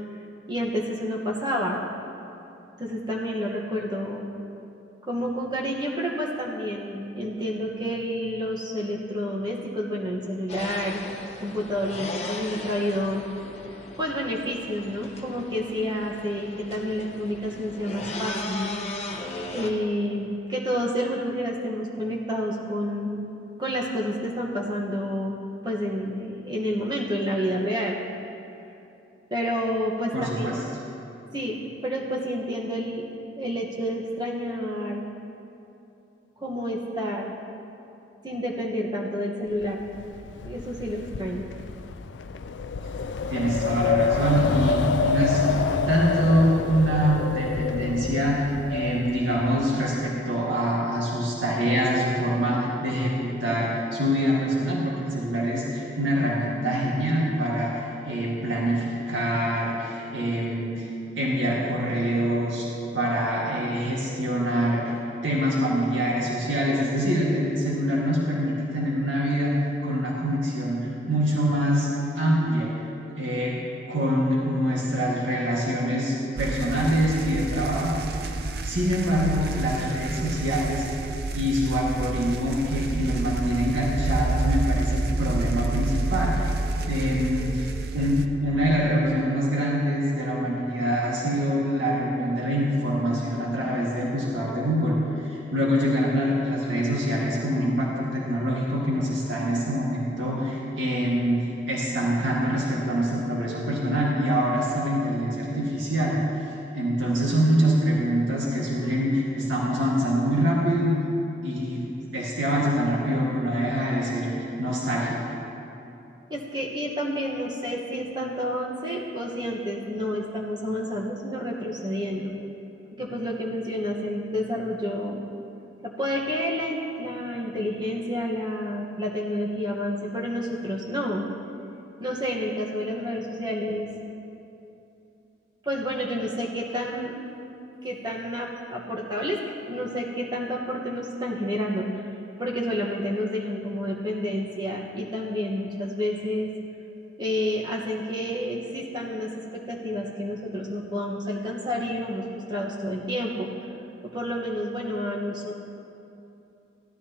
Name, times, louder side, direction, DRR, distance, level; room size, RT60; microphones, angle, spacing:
voice 1, 0.5-1.8 2.8-4.3 5.1-11.0 11.4-13.2 14.0-18.8 19.5-23.2 23.6-25.4 25.6-28.0 29.3-30.5 31.3-33.1 33.3-35.0 36.4-37.3 38.2-39.8 40.4-41.5 116.3-122.3 123.0-125.2 125.8-131.3 132.0-133.9 135.6-137.3 137.8-139.4 139.7-146.5 147.2-153.5 154.1-155.5, equal, 25° right, -2 dB, 1.3 m, -29 dB
sound 1, 10.5-19.7, left 2 dB, 35° left, 1.0 m, -37 dB
voice 2, 30.1-30.6 43.3-60.9 61.2-62.6 62.9-64.9 65.2-69.6 69.8-71.9 72.2-72.7 73.2-73.6 73.9-78.3 78.6-81.1 81.3-86.5 86.9-87.7 87.9-111.1 111.4-115.4, equal, 90° right, -5 dB, 1.9 m, -25 dB
Wind, 39.6-49.7, left 5 dB, 75° left, 0.4 m, -27 dB
sound 2, 76.4-88.3, right 2 dB, 55° right, 0.6 m, -29 dB
16.5 x 13.5 x 2.9 m, 2.8 s
head